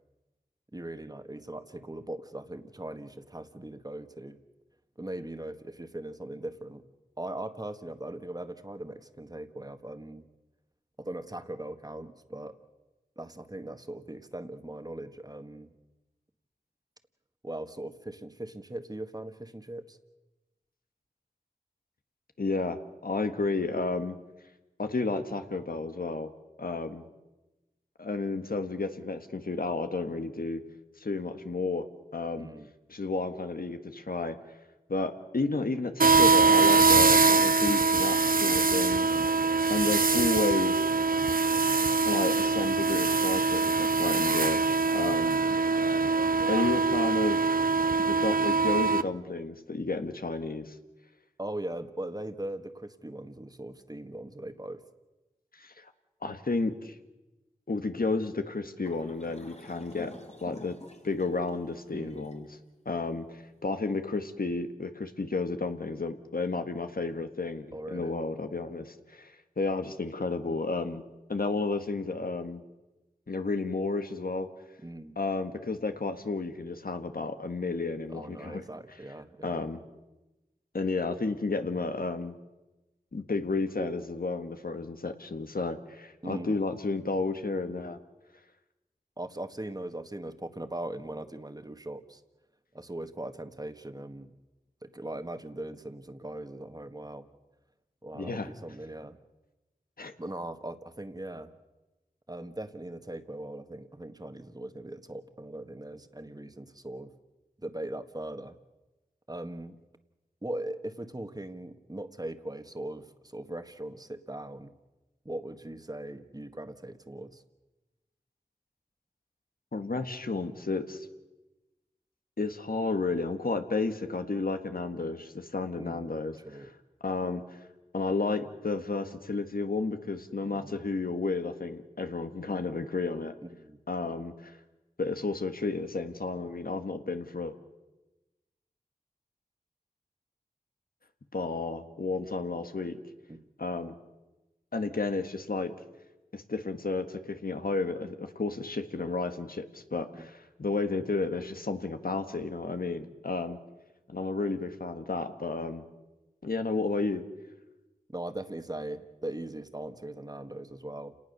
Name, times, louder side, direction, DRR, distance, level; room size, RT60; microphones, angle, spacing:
voice 1, 0.7-4.4 5.0-6.8 7.2-10.3 11.0-12.6 13.2-15.7 17.4-20.0 32.4-32.7 39.1-39.3 45.3-45.6 51.4-54.8 61.9-62.3 67.7-68.2 74.8-75.2 78.1-79.7 86.2-86.6 89.2-92.2 92.7-94.3 94.8-97.3 98.0-99.2 100.2-101.5 102.3-107.1 107.6-108.6 109.3-109.8 110.4-114.8 115.3-117.4 125.7-126.1 126.4-126.7 130.4-130.8 133.4-133.8 143.3-143.5 150.1-150.3 153.0-153.1 158.1-161.2, right 1 dB, 25° right, 8 dB, 1.7 m, -40 dB
voice 2, 22.4-24.2 24.8-26.3 26.6-27.0 28.0-30.6 31.0-31.8 32.1-32.5 32.9-34.4 34.9-39.1 39.7-40.8 42.0-44.6 44.9-45.6 46.5-47.6 48.0-50.7 55.5-55.9 56.2-56.9 57.7-60.1 60.4-60.8 61.0-62.5 62.8-71.0 71.3-72.6 73.3-74.5 75.2-78.6 79.4-79.8 80.7-82.3 83.1-88.0 98.1-98.5 100.0-100.1 119.7-121.1 122.4-126.4 127.0-127.6 127.9-133.3 133.9-134.5 135.0-137.6 141.3-143.0 143.6-143.9 144.7-145.7 146.3-153.6 154.1-155.8 156.4-157.2, left 3 dB, 80° left, 8 dB, 1.6 m, -32 dB
sound 1, 36.0-49.0, right 4 dB, 75° right, 0.7 m, -23 dB
sound 2, 58.8-64.0, left 2 dB, 45° left, 2.6 m, -50 dB
29.5 x 18.5 x 6.8 m, 1.1 s
wide cardioid pair, 45°, 15 cm